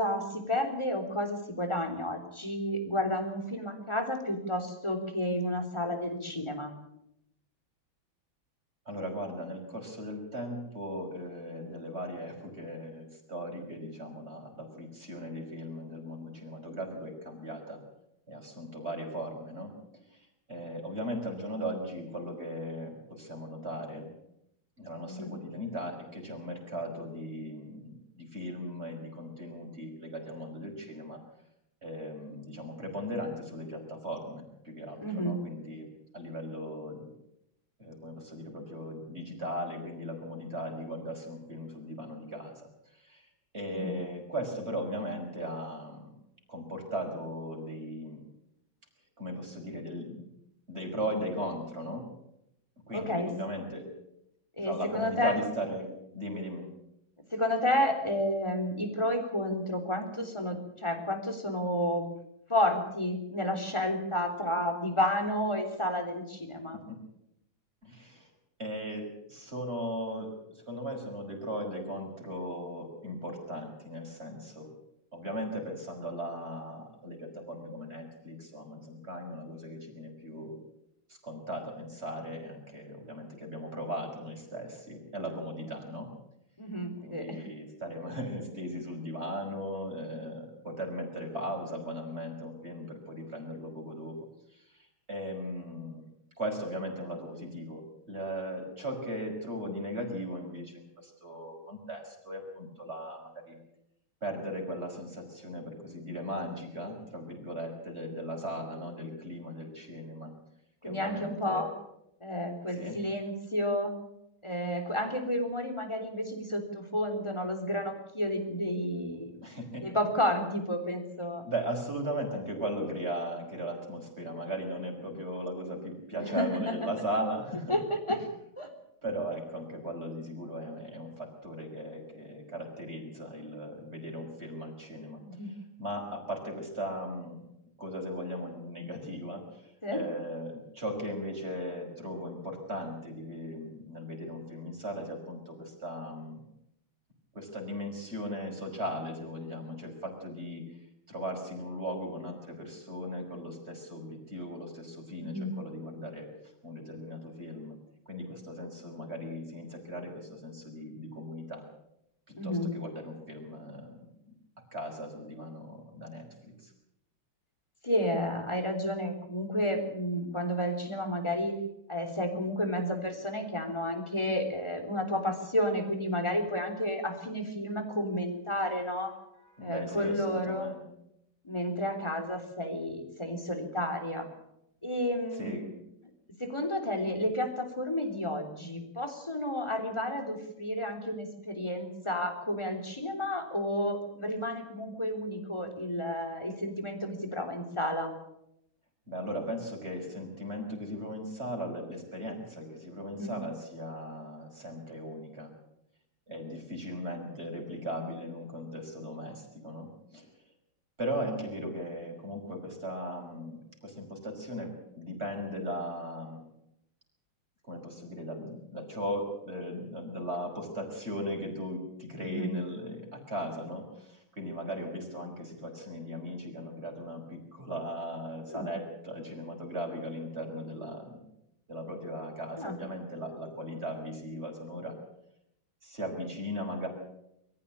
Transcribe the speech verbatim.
si perde o cosa si guadagna oggi guardando un film a casa piuttosto che in una sala del cinema? Allora, guarda, nel corso del tempo, eh, delle varie epoche storiche, diciamo, la, la fruizione dei film del mondo cinematografico è cambiata e ha assunto varie forme, no? Eh, ovviamente al giorno d'oggi quello che possiamo notare nella nostra quotidianità è che c'è un mercato di, di film e di contenuti legati al mondo del cinema, ehm, diciamo, preponderante sulle piattaforme, più che altro, no? Mm-hmm. Quindi a livello, eh, come posso dire, proprio digitale, quindi la comodità di guardarsi un film sul divano di casa. E questo però ovviamente ha comportato dei, come posso dire, del, dei pro e dei contro, no? Quindi Ok, s- ovviamente e la, la secondo comodità te, di stare... Dimmi, dimmi. secondo te ehm, i pro e i contro quanto sono, cioè, quanto sono forti nella scelta tra divano e sala del cinema? E sono, secondo me sono dei pro e dei contro importanti, nel senso, ovviamente pensando alla- alle piattaforme come Netflix o Amazon Prime, una cosa che ci viene più scontata pensare, e anche ovviamente che abbiamo provato noi stessi, è la comodità, no? Mhm, sì. Quindi stare stesi sul divano, eh, poter mettere pausa banalmente a un film per poi riprenderlo poco dopo. Ehm, questo ovviamente è un lato positivo. Le- ciò che trovo di negativo invece in questo contesto è appunto la magari perdere quella sensazione, per così dire, magica, tra virgolette, de- della sala, no? Del clima del cinema, che Quindi anche un ovviamente po' eh, quel sì. silenzio, eh, que- anche quei rumori magari invece di sottofondo, no? Lo sgranocchio dei, dei- dei popcorn, tipo, penso. Beh, assolutamente anche quello crea, crea l'atmosfera, magari non è proprio la cosa più piacevole della sala, però ecco, anche quello di sicuro è, è un fattore che, che caratterizza il, il vedere un film al cinema. Mhm. Ma a parte questa mh, cosa, se vogliamo, negativa, Sì? eh, ciò che invece trovo importante di ve- nel vedere un film in sala sia appunto questa, mh, questa dimensione sociale, se vogliamo, cioè il fatto di trovarsi in un luogo con altre persone con lo stesso obiettivo, con lo stesso fine, cioè Mhm. quello di guardare un determinato film. Quindi questo senso, magari si inizia a creare questo senso di, di comunità, piuttosto che Mhm. guardare un film eh, a casa sul divano da Netflix. Sì, eh, hai ragione. Comunque, mh, quando vai al cinema magari eh, sei comunque in mezzo a persone che hanno anche eh, una tua passione, quindi magari puoi anche a fine film commentare, no? Eh, Beh, sì, con loro, assolutamente. mentre a casa sei, sei in solitaria. E, mh, Sì. secondo te le, le piattaforme di oggi possono arrivare ad offrire anche un'esperienza come al cinema o rimane comunque unico il il sentimento che si prova in sala? Beh, allora penso che il sentimento che si prova in sala, l- l'esperienza che si prova in Mh-mh. sala sia sempre unica e difficilmente replicabile in un contesto domestico, no? Però è anche vero che comunque questa, mh, questa impostazione dipende da, come posso dire, dal- da ciò, eh, da- dalla postazione che tu ti crei Mh-mh. nel- a casa, no? Quindi magari ho visto anche situazioni di amici che hanno creato una piccola saletta cinematografica all'interno della, della propria casa. Ah. Ovviamente la, la qualità visiva, sonora si avvicina magari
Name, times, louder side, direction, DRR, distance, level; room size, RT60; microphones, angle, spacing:
voice 1, 0.0-6.7 25.1-25.3 35.0-35.3 43.7-43.9 52.9-53.3 54.6-55.3 57.3-62.1 62.5-66.8 86.6-87.3 110.8-111.7 112.2-113.9 114.4-119.4 119.8-121.4 126.1-126.7 127.7-128.2 128.6-128.7 135.2-135.5 139.8-140.0 155.2-155.6 162.3-162.7 167.8-171.5 171.9-179.1 179.6-180.7 181.4-184.3 184.8-185.5 186.4-198.1 203.1-203.3 222.2-222.5 228.5-228.7 232.6-232.7, left 1 dB, 15° left, 4 dB, 3.4 m, -31 dB
voice 2, 8.9-17.8 18.3-19.7 20.1-24.1 24.8-31.2 31.8-35.9 36.1-37.0 37.8-43.3 43.5-46.1 46.5-48.2 49.2-50.2 50.7-52.1 52.9-53.8 54.6-56.7 66.9-67.0 67.8-68.3 68.6-74.7 75.1-80.6 81.1-86.1 87.0-94.2 94.5-96.0 96.4-97.8 98.1-103.6 104.2-110.3 110.8-111.7 112.8-113.0 119.4-120.0 121.4-127.8 129.0-137.4 137.8-146.4 147.3-150.6 151.1-156.3 156.6-157.8 158.1-161.7 162.3-164.0 164.7-166.7 179.3-180.8 185.3-185.7 199.1-205.5 206.3-210.3 211.0-216.5 217.7-231.2 231.7-235.0 235.8-236.9, equal, 30° right, 2 dB, 5.8 m, -38 dB
23.5 x 14.5 x 8.7 m, 0.80 s
omnidirectional pair, 2.2 m